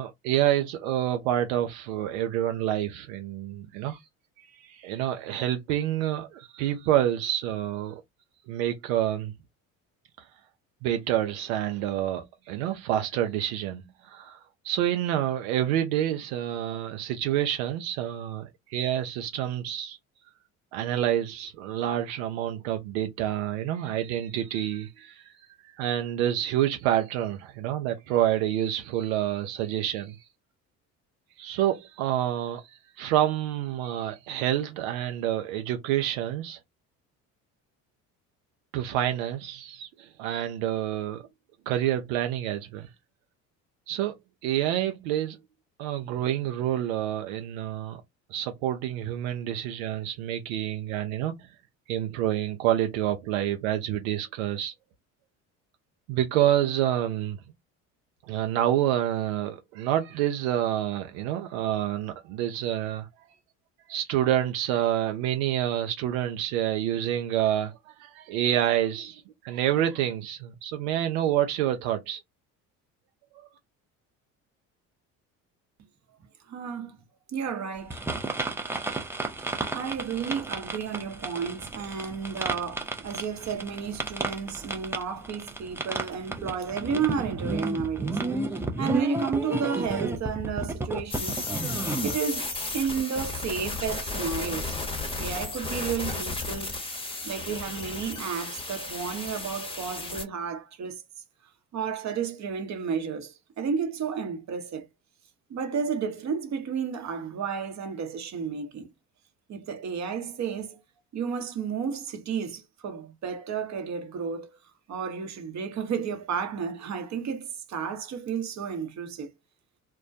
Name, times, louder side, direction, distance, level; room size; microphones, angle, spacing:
voice 1, 0.0-4.0 4.4-8.0 8.5-9.3 10.2-10.3 10.8-14.4 14.6-20.0 20.7-25.3 25.8-30.2 31.4-36.6 38.7-41.2 41.7-42.9 43.9-44.1 44.4-45.4 45.8-48.0 48.3-51.5 51.9-54.7 56.1-57.4 58.2-63.3 63.9-72.2 73.3-73.5, right 12 dB, 80° right, 0.6 m, -28 dB
voice 2, 76.5-77.0 77.3-78.0 79.7-88.2 88.8-91.4 92.0-94.8 95.2-96.7 97.2-101.0 101.7-104.9 105.5-108.9 109.5-110.8 111.1-114.5 114.9-119.3, right 6 dB, 45° right, 0.9 m, -32 dB
sound 1, 77.9-92.2, right 2 dB, 5° right, 0.5 m, -32 dB
sound 2, 91.1-100.3, left 3 dB, 15° left, 0.9 m, -34 dB
2.2 x 2.1 x 2.6 m
hypercardioid pair, 70°, 39 cm